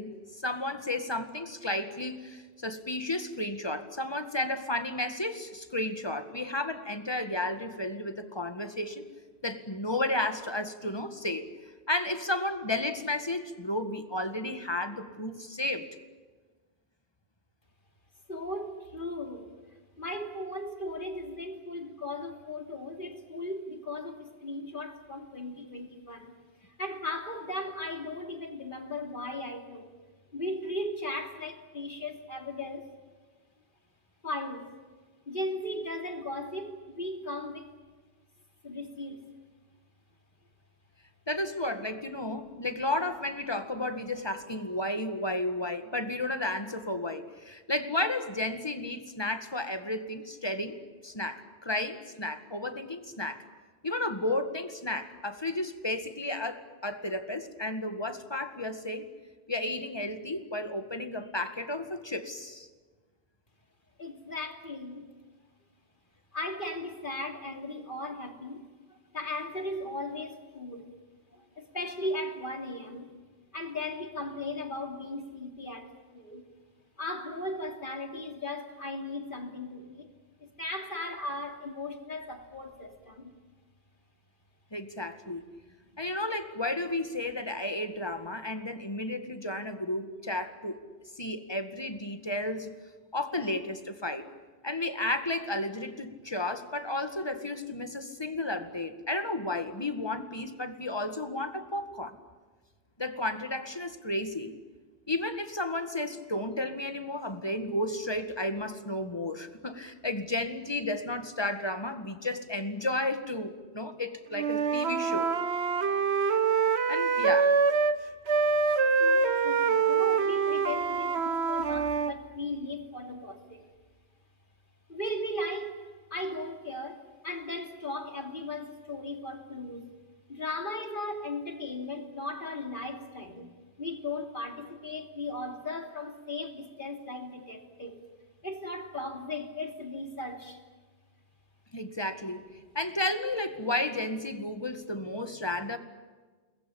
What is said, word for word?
Someone says something slightly suspicious, screenshot. Someone send a funny message, screenshot. We have an entire gallery filled with a conversation that nobody asked us to know, save. And if someone deletes message, bro, we already had the proof saved. So true. My phone storage isn't full because of photos, it's full because of screenshots from twenty twenty-one. And half of them I don't even remember why I took. We treat chats like precious evidence files. Gen Z doesn't gossip, we come with receipts. That is what, like, you know, like, lot of when we talk about, we just asking why, why, why, but we don't have the answer for why. Like, why does Gen Z need snacks for everything? Studying, snack. Crying, snack. Overthinking, snack. Even a bored thing, snack. Our fridge is basically a, a therapist, and the worst part, we are saying we are eating healthy while opening a packet of uh, chips. Exactly. I can be sad, angry, or happy. The answer is always food, especially at one a m. And then we complain about being sleepy at school. Our whole personality is just I need something to eat. Snacks are our emotional support system. Exactly. And you know, like, why do we say that I ate drama and then immediately join a group chat to see every details of the latest fight? And we act like allergic to chores, but also refuse to miss a single update. I don't know why. We want peace, but we also want a popcorn. The contradiction is crazy. Even if someone says, don't tell me anymore, our brain goes straight, to, I must know more. Like Gen Z does not start drama, we just enjoy to know it like a T V show. And yeah, So true. You know, we pretend to be peaceful ones, but we live for the gossip. We'll be like, I don't care, and then stalk everyone's story for clues. Drama is our entertainment, not our lifestyle. We don't participate, we observe from safe distance like detectives. It's not toxic, it's research. exactly. And tell me, like, why Gen Z Googles the most random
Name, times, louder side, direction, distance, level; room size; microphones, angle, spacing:
voice 1, 0.0-9.0 9.4-15.9 41.3-50.8 51.0-53.4 53.8-59.1 59.5-62.7 84.7-85.5 86.0-90.8 91.2-92.7 93.1-94.3 94.6-102.2 103.0-104.6 105.1-115.3 116.9-117.6 141.7-145.8, left 1 dB, 25° left, 2.0 m, -33 dB
voice 2, 18.3-19.6 20.0-29.9 30.3-32.9 34.2-34.7 35.3-37.7 38.6-39.3 64.0-65.1 66.3-71.0 71.3-73.1 73.5-76.4 77.0-80.1 80.4-83.3 85.8-85.9 119.0-123.7 124.9-129.9 130.3-133.5 133.8-138.0 138.4-140.6, left 2 dB, 50° left, 3.1 m, -37 dB
Wind instrument woodwind instrument, 114.3-118.0 118.3-122.1, right 5 dB, 80° right, 1.4 m, -25 dB
29.0 x 21.5 x 8.7 m
omnidirectional pair, 1.1 m